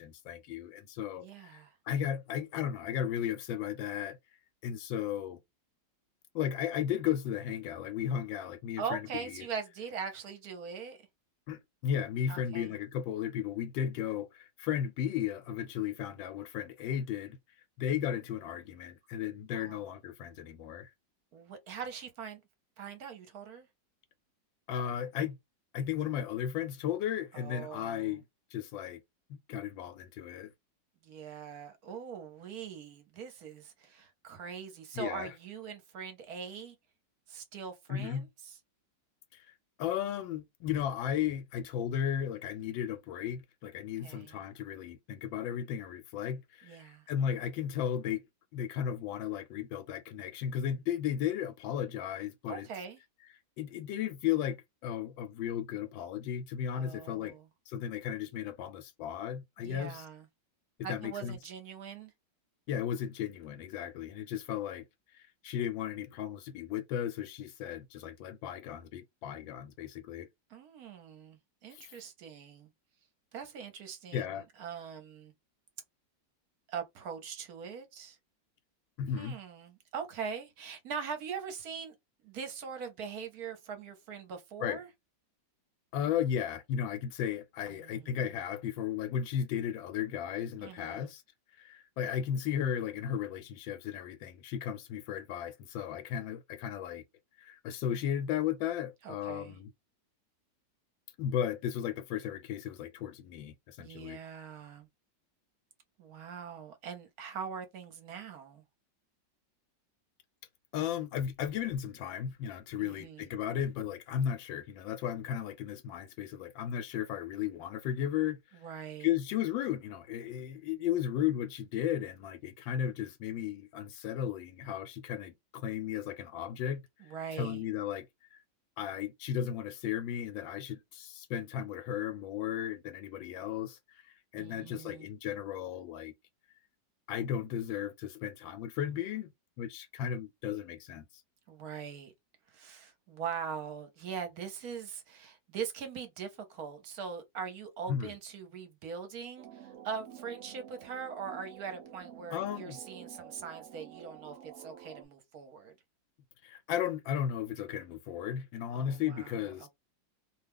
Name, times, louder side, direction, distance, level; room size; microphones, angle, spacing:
voice 1, 0.0-4.2 4.6-5.4 6.3-9.4 11.5-17.4 17.8-20.9 24.7-25.4 25.7-28.2 28.5-29.0 29.3-30.5 34.9-35.3 37.9-38.3 39.3-48.2 48.5-52.7 53.6-57.4 57.7-60.0 60.9-61.4 62.7-64.9 65.1-70.3 71.7-71.9 74.1-74.5 79.0-79.4 84.6-84.8 85.9-91.2 91.6-97.0 97.4-99.7 101.2-104.2 110.7-118.6 119.0-127.1 127.4-128.0 128.3-128.4 128.8-136.1 137.1-139.3 139.6-141.0 147.9-148.1 152.3-152.8 156.4-159.7, left 9 dB, 90° left, 1.3 m, -35 dB
voice 2, 1.2-1.8 8.8-11.1 12.3-12.7 19.5-19.8 21.3-22.4 22.8-23.7 27.3-28.2 31.0-36.7 37.3-38.6 44.0-44.4 46.6-47.1 52.5-53.0 56.7-57.5 59.6-60.3 60.8-62.1 70.5-72.7 73.3-75.3 76.7-78.2 79.2-81.9 82.2-84.9 87.7-88.2 90.6-91.1 99.0-99.6 103.8-104.9 106.0-108.6 112.8-113.3 118.5-119.1 127.0-127.6 134.4-135.1 141.5-142.1 142.5-155.7 158.7-159.7, right 6 dB, 60° right, 1.1 m, -42 dB
sound 1, 149.4-155.0, right 10 dB, 80° right, 0.6 m, -50 dB
3.0 x 2.3 x 3.4 m
omnidirectional pair, 2.0 m